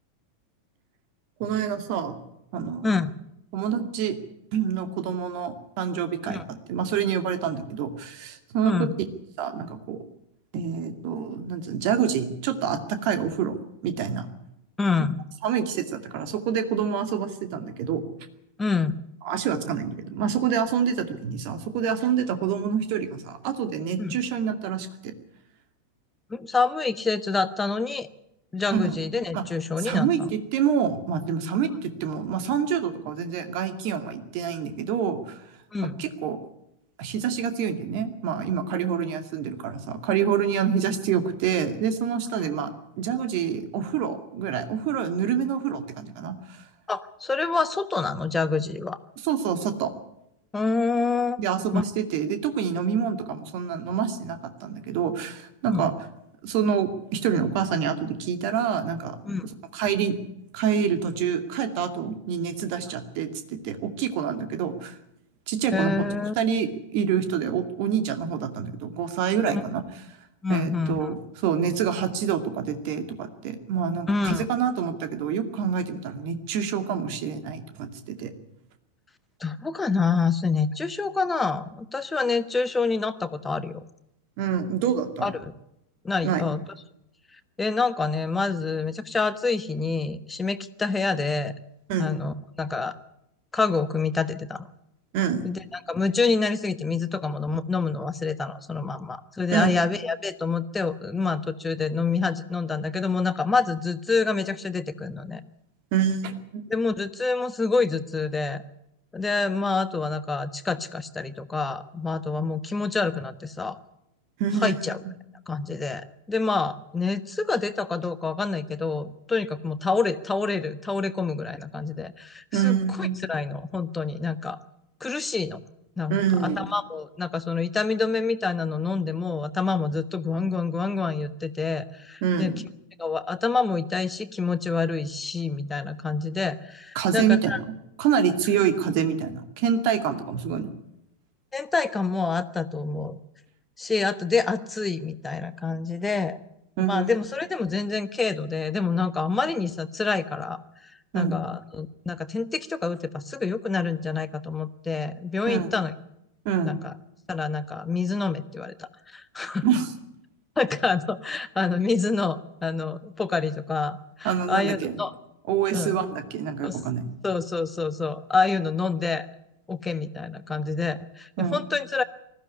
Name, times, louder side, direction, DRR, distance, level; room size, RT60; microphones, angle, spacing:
voice 1, 1.4-2.2 2.5-2.9 3.5-4.2 4.5-6.4 6.7-8.9 9.4-10.0 10.5-13.5 13.8-14.3 15.4-18.0 19.2-25.1 28.7-29.0 29.3-29.4 29.8-35.4 35.8-36.4 37.0-42.7 43.0-46.4 49.2-49.9 51.4-55.9 56.4-59.2 59.7-60.2 60.5-63.3 63.6-65.0 65.5-66.0 66.4-69.8 70.5-71.1 71.4-78.3 84.4-85.3 86.2-86.4 91.9-92.1 95.1-95.4 99.5-99.7 105.9-106.6 114.4-114.7 122.5-123.2 126.1-126.7 132.2-132.5 136.9-137.5 138.0-140.7 146.8-147.1 151.1-151.4 155.5-155.7 156.4-156.8 159.6-159.9 164.2-164.9 165.5-167.1 171.4-171.6, right 8 dB, 45° right, 9 dB, 2.4 m, -26 dB
voice 2, 14.8-15.2 18.6-18.9 24.0-24.2 26.3-28.1 28.5-30.3 35.7-36.0 46.9-49.0 50.5-51.4 51.7-51.8 55.7-55.9 59.2-59.5 65.7-66.4 69.5-69.6 70.4-71.1 74.1-74.4 79.4-83.8 85.2-85.3 86.0-86.6 87.6-91.5 92.0-92.9 93.5-94.7 95.4-105.4 106.7-108.6 109.1-113.8 114.6-115.0 115.5-124.6 125.0-125.6 126.0-132.5 133.0-137.6 141.5-143.2 143.8-146.4 146.8-155.9 156.6-156.9 157.3-159.6 160.6-165.1 165.7-166.0 166.6-166.8 167.2-169.3 169.7-172.0, left 4 dB, 10° left, 12 dB, 1.2 m, -27 dB
19.5 x 14.5 x 9.9 m, 0.82 s
figure-of-eight pair, 90°, 0 cm